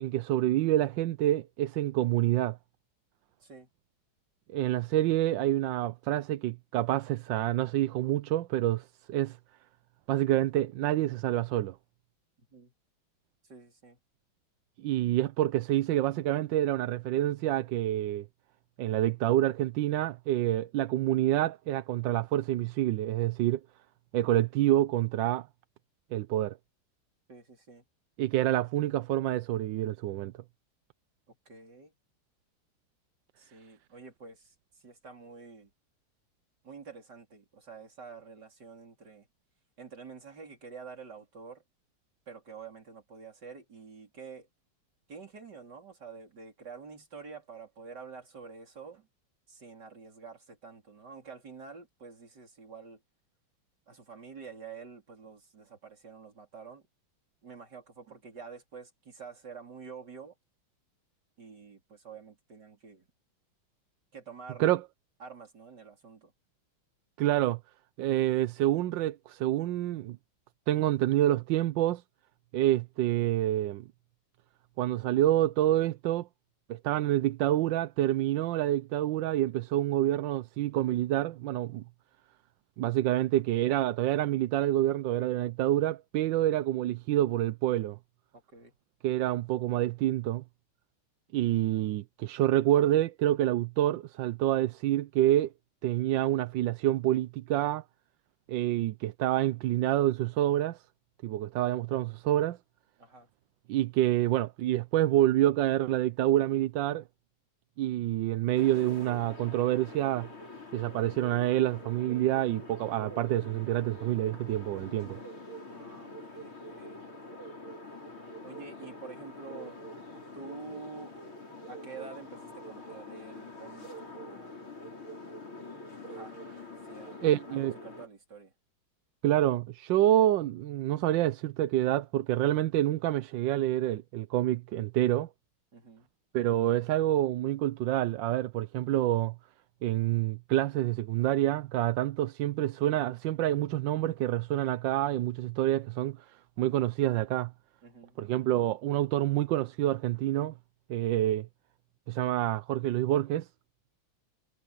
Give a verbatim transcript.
en que sobrevive la gente es en comunidad. Sí. En la serie hay una frase que capaz esa no se dijo mucho, pero es básicamente nadie se salva solo. Ujú. Sí, sí, sí. Y es porque se dice que básicamente era una referencia a que en la dictadura argentina eh, la comunidad era contra la fuerza invisible, es decir, el colectivo contra el poder. Sí, sí, sí. Y que era la única forma de sobrevivir en su momento. Ok. Sí. Oye, pues sí está muy, muy interesante. O sea, esa relación entre, entre el mensaje que quería dar el autor, pero que obviamente no podía hacer, y qué, qué ingenio, ¿no? O sea, de, de crear una historia para poder hablar sobre eso sin arriesgarse tanto, ¿no? Aunque al final, pues dices igual a su familia y a él, pues los desaparecieron, los mataron. Me imagino que fue porque ya después quizás era muy obvio y pues obviamente tenían que, que tomar Creo, armas, ¿no? En el asunto. claro, eh, según, re- según tengo entendido los tiempos, este, cuando salió todo esto, estaban en dictadura, terminó la dictadura y empezó un gobierno cívico-militar. Bueno, básicamente que era, todavía era militar el gobierno, todavía era de una dictadura, pero era como elegido por el pueblo, Ok. que era un poco más distinto. Y que yo recuerde, creo que el autor saltó a decir que tenía una afiliación política eh, y que estaba inclinado en sus obras, tipo que estaba demostrado en sus obras, Ajá. y que, bueno, y después volvió a caer la dictadura militar y en medio de una controversia desaparecieron a él, a su familia y poca, aparte de sus integrantes de su familia, ¿viste? Tiempo, con el tiempo. Ah, ok, ok. Oye, y por ejemplo, ¿tú a qué edad empezaste como que a leer cómics o, ajá, sí, a, Eh, a eh, buscar toda la historia? claro, yo no sabría decirte a qué edad porque realmente nunca me llegué a leer el, el cómic entero, Ujú. pero es algo muy cultural. A ver, por ejemplo, en clases de secundaria, cada tanto siempre suena, siempre hay muchos nombres que resuenan acá y muchas historias que son muy conocidas de acá. Ujú. Por ejemplo, un autor muy conocido argentino eh, se llama Jorge Luis Borges.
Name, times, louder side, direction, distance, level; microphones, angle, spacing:
voice 1, 0.0-2.6 4.5-9.4 10.1-11.8 14.8-18.3 18.8-23.6 24.1-25.5 26.1-26.6 28.2-30.3 64.6-64.8 67.2-67.6 68.0-70.2 70.7-72.0 72.5-73.8 74.8-76.3 76.7-81.8 82.8-88.0 89.0-90.4 91.3-95.5 95.8-97.8 98.5-100.8 101.2-102.6 103.7-107.0 107.8-110.3 110.7-115.2 127.2-127.7 129.2-135.3 136.3-139.3 139.8-146.2 146.6-147.5 148.2-150.5 150.9-151.5 152.1-153.5, right 14 dB, 70° right, 1.3 m, -27 dB
voice 2, 12.4-12.7 13.5-14.0 27.3-27.8 31.3-31.9 33.4-34.5 34.8-35.7 36.6-39.3 39.8-41.6 42.3-44.5 45.1-49.1 49.5-53.0 53.9-56.8 57.4-60.3 61.4-63.1 64.1-64.8 65.2-66.3 88.3-88.7 103.0-103.3 115.7-117.0 118.4-119.8 120.1-121.1 121.7-124.5 126.0-126.3 126.9-128.5 135.7-136.1 147.8-148.2, right 5 dB, 55° right, 4.5 m, -48 dB
sound 1, 108.6-128.1, left 1 dB, 80° left, 6.5 m, -45 dB
omnidirectional pair, 2.2 m